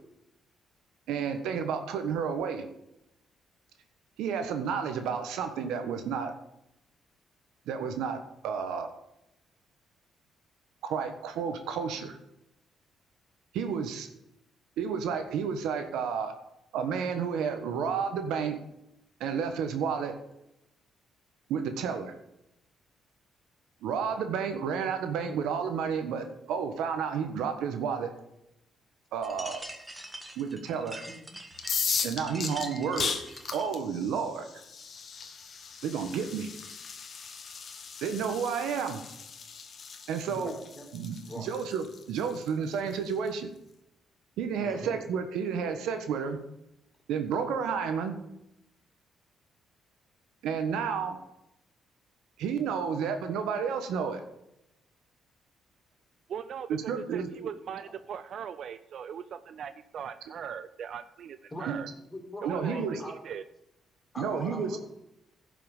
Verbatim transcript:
and thinking about putting her away. He had some knowledge about something that was not, that was not uh, quite kosher. He was, he was like, he was like uh, a man who had robbed the bank and left his wallet with the teller. Robbed the bank, ran out the bank with all the money, but oh, found out he dropped his wallet uh, with the teller, and now he's home worried. Oh Lord, they're gonna get me. They know who I am. And so Joseph, Joseph in the same situation. He didn't have sex with, he didn't have sex with her, then broke her hymen, and now he knows that, but nobody else knows it. Well, no, because it says he was minded to put her away, so it was something that he saw in her, that uncleanness in her. It no, he was, he did. No, he was,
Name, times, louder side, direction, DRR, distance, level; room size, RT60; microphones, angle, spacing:
voice 1, 1.1-2.6 4.2-6.3 7.7-8.9 10.8-12.2 13.5-14.1 14.8-16.3 16.7-18.6 19.2-20.1 21.5-22.1 23.8-28.1 29.1-29.6 30.4-31.0 32.0-33.1 33.5-34.5 35.8-36.5 38.0-39.0 40.1-40.5 40.9-43.5 44.4-46.4 47.1-48.2 50.4-51.2 52.4-54.2 56.7-57.4 61.7-61.8 62.4-63.0 64.2-64.8, right 6 dB, 90° right, 7 dB, 1.3 m, -31 dB
sound 1, 29.2-33.8, right 1 dB, 10° right, 1.5 m, -44 dB
sound 2, 31.5-43.3, left 6 dB, 50° left, 1.4 m, -37 dB
voice 2, 40.2-40.9 41.2-41.5 44.6-44.9 61.5-61.8 62.1-63.2 64.1-64.8, left 1 dB, 20° left, 0 dB, 4.7 m, -41 dB
voice 3, 56.3-61.9 62.4-63.4, right 8 dB, 65° right, 13 dB, 0.5 m, -39 dB
11.5 x 5.9 x 7.2 m, 0.88 s
cardioid pair, 90°, 0 cm